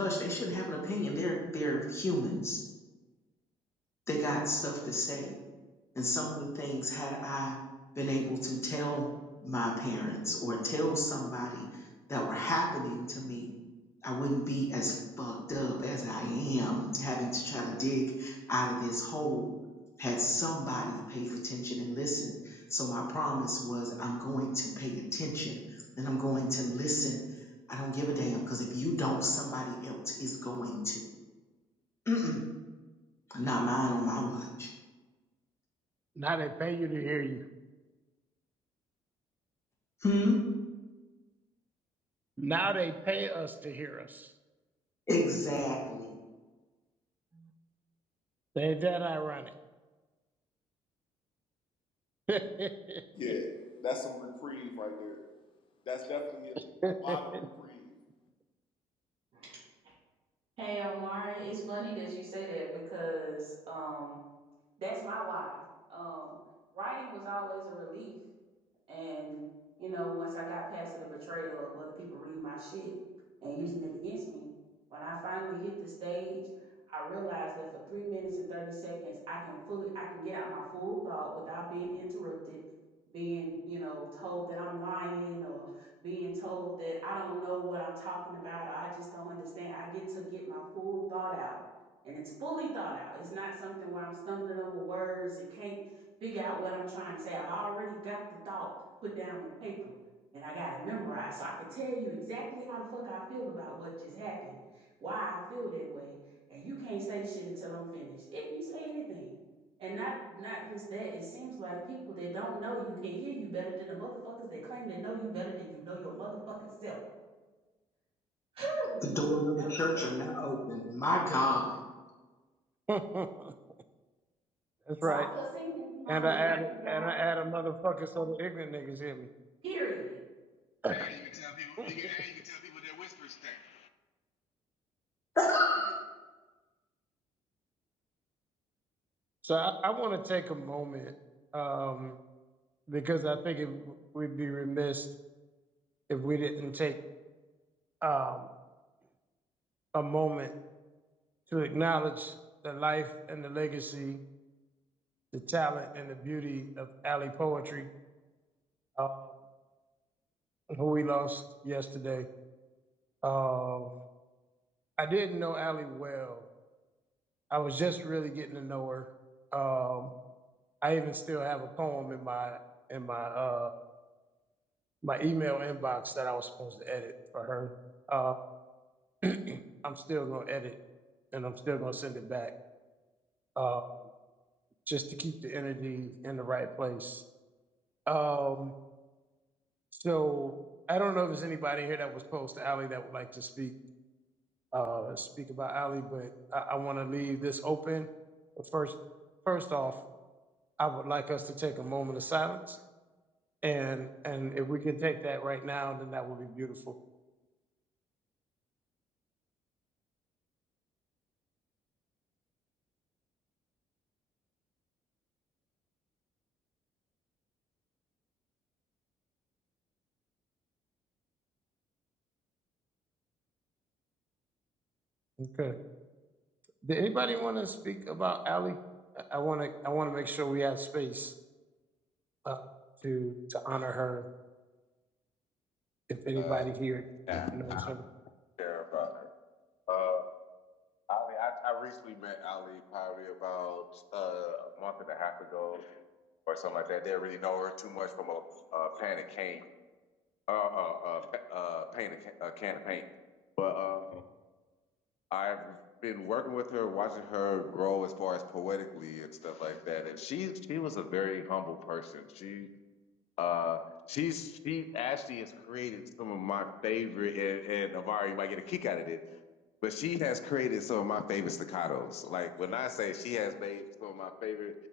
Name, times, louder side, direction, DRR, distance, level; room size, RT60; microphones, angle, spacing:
voice 1, 0.0-2.6 4.1-5.3 5.9-7.6 7.9-9.1 9.4-13.5 14.0-19.6 20.0-27.4 27.7-31.0 32.1-32.4 33.3-34.7 40.0-40.4 45.1-46.1 119.0-121.8 135.3-135.9, equal, 25° left, -1 dB, 1.5 m, -32 dB
voice 2, 36.2-37.4 42.4-44.3 47.3-47.5 48.6-49.5 52.3-53.0 56.8-57.4 122.9-123.5 124.9-125.3 126.1-129.3 130.8-131.1 131.8-131.9 139.4-141.1 141.5-142.2 142.9-145.1 146.1-147.0 148.0-148.5 149.9-150.5 151.5-152.4 152.6-154.2 155.3-157.9 159.0-159.3 160.7-162.3 163.2-164.0 165.0-166.4 167.5-169.1 169.5-170.1 170.8-172.6 172.9-173.8 175.0-177.7 178.1-178.6 179.2-180.7 181.3-182.5 183.6-183.9 184.9-187.2 188.1-188.7 190.0-190.5 190.9-193.7 194.7-198.1 198.7-198.9 199.5-200.0 200.8-202.8 203.6-206.9 225.4-225.8 226.8-228.8 229.1-231.3 232.4-232.7 233.0-234.3 236.1-237.0 237.3-238.0, right 3 dB, 15° right, 10 dB, 0.4 m, -33 dB
voice 3, 53.1-53.5 53.8-55.2 55.9-56.6 57.0-58.0, left 4 dB, 50° left, 5 dB, 0.9 m, -38 dB
voice 4, 60.6-64.2 64.8-65.6 65.9-66.4 66.7-68.2 68.9-69.4 69.8-72.9 73.4-74.5 74.9-76.4 76.9-82.6 83.1-91.6 92.0-95.8 96.2-98.7 99.0-99.9 100.3-106.1 106.5-109.3 109.8-117.0 118.5-119.0 119.5-120.0 125.0-127.2 129.6-130.2, right 2 dB, 55° right, -6 dB, 1.9 m, -39 dB
voice 5, 130.9-133.9 236.4-236.7 237.3-237.9 238.6-239.3 239.9-240.2 241.1-246.0 246.5-248.4 248.7-249.7 250.5-253.0 253.6-254.2 255.3-262.7 263.4-263.8 264.1-269.2 269.8-274.7, left 9 dB, 65° left, 11 dB, 0.4 m, -35 dB
6.4 x 4.4 x 3.4 m, 1.2 s
cardioid pair, 100°, 11 cm